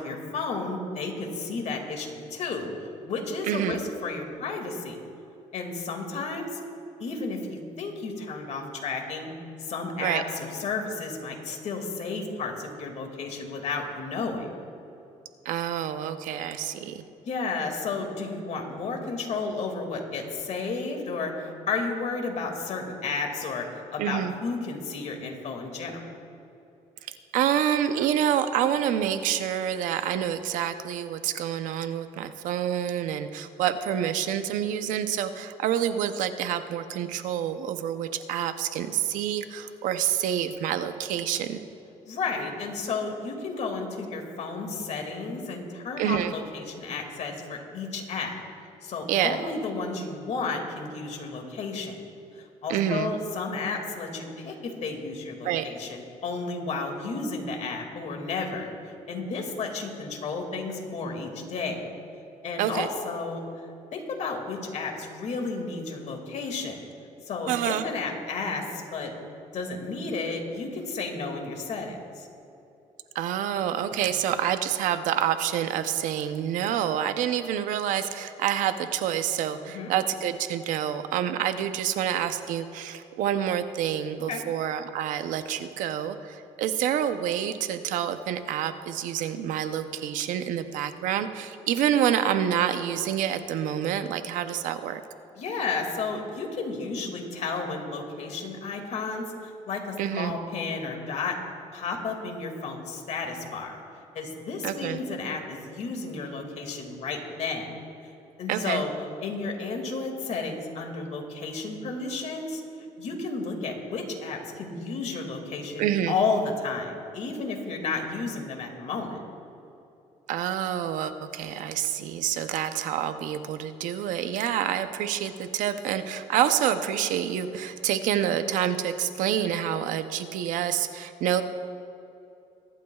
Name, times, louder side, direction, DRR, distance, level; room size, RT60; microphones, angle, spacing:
voice 1, 0.0-2.7 3.0-5.0 5.5-6.5 7.0-9.3 9.6-14.5 17.3-23.7 23.9-26.0 42.1-48.3 48.8-51.9 52.3-58.7 59.1-61.9 62.4-63.4 63.9-66.8 67.3-69.1 69.5-72.3 79.6-79.9 84.3-84.4 95.4-101.4 101.7-103.8 104.1-107.7 108.4-108.9 109.2-112.6 113.0-119.2, left 4 dB, 60° left, 2 dB, 2.2 m, -32 dB
voice 2, 3.5-3.8 10.0-10.2 15.4-17.0 24.0-24.3 27.3-41.6 46.0-46.3 49.1-49.4 52.7-53.1 55.4-55.7 62.6-62.9 67.5-67.8 73.1-95.0 100.0-100.3 104.6-105.0 108.5-108.8 115.8-116.1 120.3-131.4, right 10 dB, 85° right, 10 dB, 0.7 m, -27 dB
23.0 x 11.5 x 2.4 m, 2.9 s
cardioid pair, 100°, 13 cm